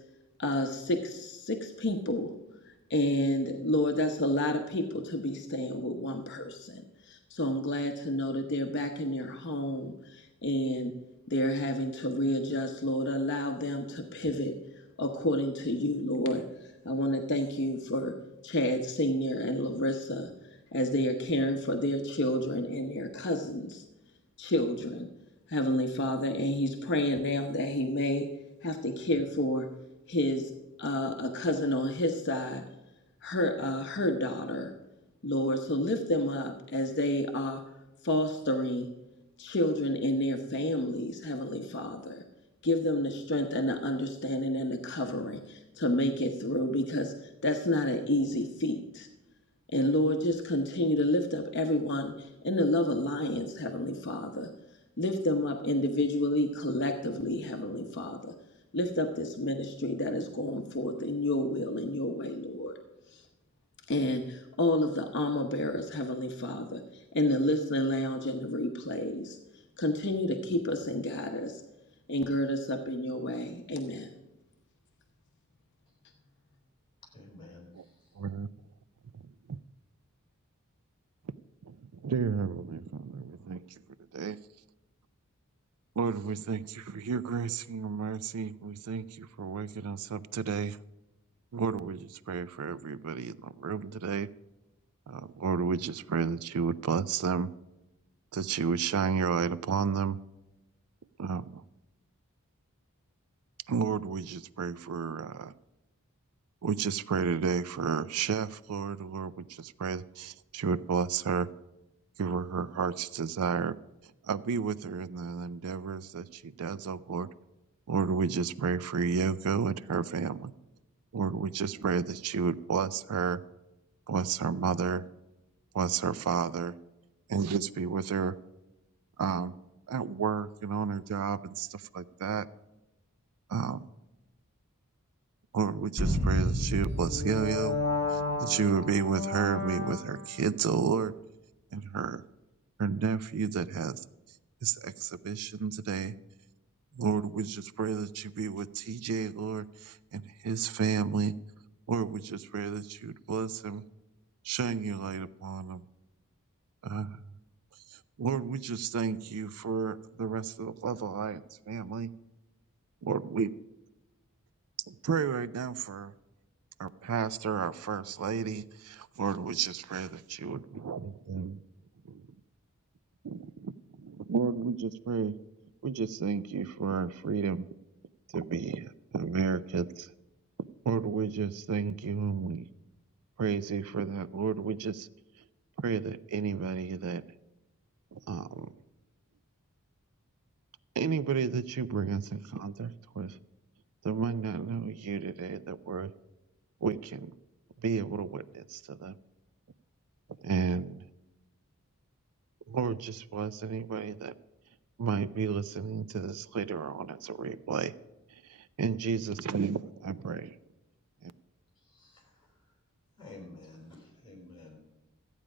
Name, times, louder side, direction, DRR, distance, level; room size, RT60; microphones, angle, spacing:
voice 1, 0.4-2.3 2.6-10.9 11.3-14.5 15.0-18.1 18.4-20.3 20.7-23.8 24.4-25.1 25.5-28.3 28.6-29.7 30.1-30.5 30.8-32.6 33.2-34.7 35.2-37.6 38.0-38.9 39.4-42.2 42.6-49.1 49.7-54.5 55.0-58.3 58.7-62.7 63.1-63.2 63.9-69.4 69.8-71.6 72.1-74.1, left 1 dB, 50° left, 4 dB, 0.9 m, -30 dB
voice 2, 77.1-78.1 211.8-212.5 213.2-214.8, left 2 dB, 20° left, 0 dB, 4.1 m, -51 dB
voice 3, 78.2-78.5 79.1-79.2 79.5-79.6 81.7-83.6 84.1-84.4 86.0-90.8 91.5-94.3 95.1-97.5 98.3-100.2 101.2-101.6 103.7-105.5 106.6-111.5 112.2-113.8 114.3-117.3 117.9-120.5 121.1-123.4 124.1-125.0 125.7-126.7 127.3-128.3 129.2-129.5 129.9-132.5 133.5-133.8 135.5-137.8 138.1-141.1 141.7-142.2 142.8-144.0 144.6-146.1 146.9-151.3 151.9-153.8 154.4-155.8 156.8-157.2 158.2-162.1 163.0-163.5 164.9-166.1 166.8-171.6 172.1-172.2 173.2-173.7 174.0-175.3 175.8-177.7 178.3-180.1 180.9-182.6 183.4-185.1 185.8-187.2 188.1-188.7 191.0-193.4 194.0-196.1 196.8-197.3 197.8-199.1 200.4-201.0 202.7-204.3 205.0-207.9 208.8-210.6 211.2-211.3, right 6 dB, 85° right, 17 dB, 0.4 m, -32 dB
sound 1, 136.0-140.4, left 1 dB, 50° right, 3.7 m, -31 dB
14.0 x 9.0 x 4.9 m, 0.99 s
head